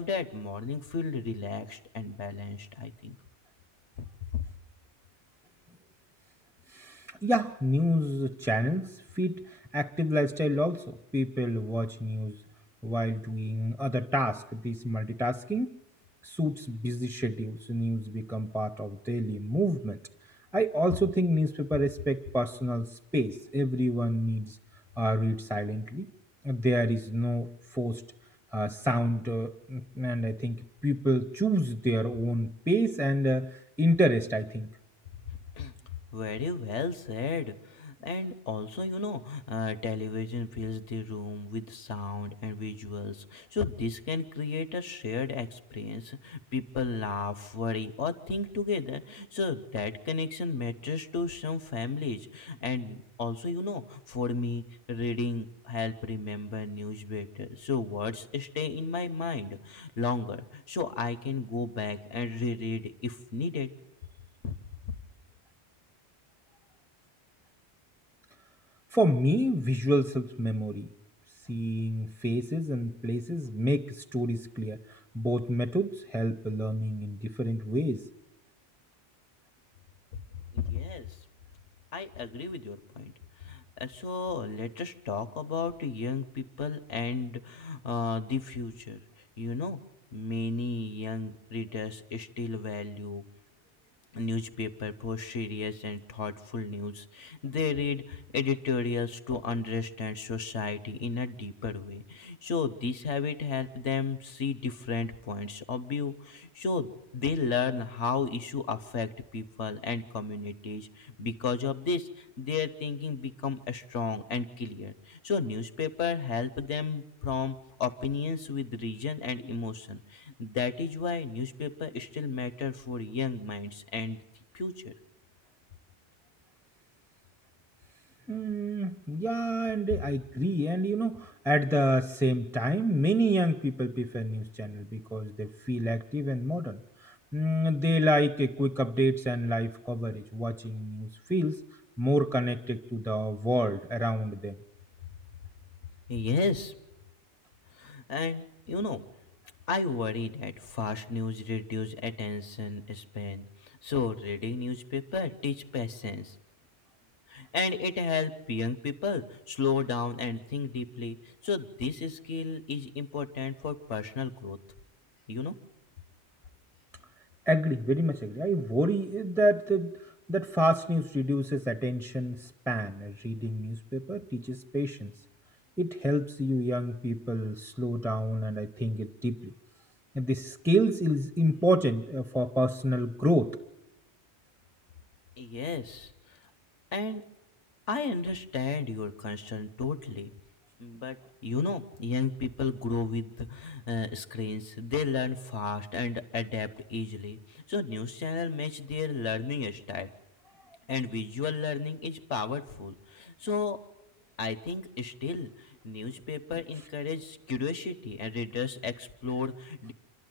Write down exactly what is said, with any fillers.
That morning feel relaxed and balanced, I think. Yeah, news channels fit active lifestyle also. People watch news while doing other tasks. This multitasking suits busy schedules. News become part of daily movement. I also think newspaper respect personal space. Everyone needs uh, read silently. There is no forced uh, sound, uh, and I think people choose their own pace and uh, interest. I think. Very well said. And also, you know, uh, television fills the room with sound and visuals. So, this can create a shared experience. People laugh, worry, or think together. So, that connection matters to some families. And also, you know, for me, reading help remember news better. So, words stay in my mind longer. So, I can go back and reread if needed. For me, visuals helps memory. Seeing faces and places make stories clear. Both methods help learning in different ways. Yes, I agree with your point. Uh, So let us talk about young people and uh, the future. You know, many young readers still value newspaper for serious and thoughtful news. They read editorials to understand society in a deeper way. So this habit helps them see different points of view. So they learn how issue affect people and communities. Because of this, their thinking become strong and clear. So newspaper help them from opinions with reason and emotion. That is why newspaper still matter for young minds and the future. Hmm, yeah, and I agree. And you know, at the same time, many young people prefer news channel because they feel active and modern. Mm, they like a quick updates and live coverage. Watching news feels more connected to the world around them. Yes, and you know, I worry that fast news reduce attention span. So reading newspaper teach patience and it helps young people slow down and think deeply. So this skill is important for personal growth. You know. Agree, very much agree. I worry that the, that fast news reduces attention span. Reading newspaper teaches patience. It helps you young people slow down and I think it deeply. And this skills is important uh, for personal growth. Yes, and I understand your concern totally. But you know, young people grow with uh, screens. They learn fast and adapt easily. So news channel match their learning style, and visual learning is powerful. So I think still newspaper encourage curiosity and readers explore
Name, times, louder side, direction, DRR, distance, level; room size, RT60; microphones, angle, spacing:
voice 1, 0.0-3.2 4.3-4.4 35.6-35.7 36.1-63.7 64.4-64.5 80.5-81.1 81.9-83.1 83.4-89.0 89.4-89.8 90.1-93.2 94.1-124.2 124.5-124.9 146.1-146.7 147.7-149.0 149.7-156.4 157.3-164.6 165.3-165.6 185.4-186.1 186.9-187.2 187.9-190.3 190.8-191.2 191.4-200.1 200.9-203.8 204.4-209.9, left 4 dB, 80° left, 12 dB, 1.3 m, -33 dB
voice 2, 6.7-12.4 12.8-15.7 16.2-20.0 20.5-24.6 25.0-26.1 26.4-28.0 28.5-34.7 68.9-70.9 71.5-78.1 128.3-141.6 142.0-144.6 167.5-175.1 175.8-179.5 180.1-183.6, equal, 5° right, 6 dB, 0.4 m, -28 dB
27.0 x 12.0 x 9.3 m, 0.94 s
omnidirectional pair, 1.2 m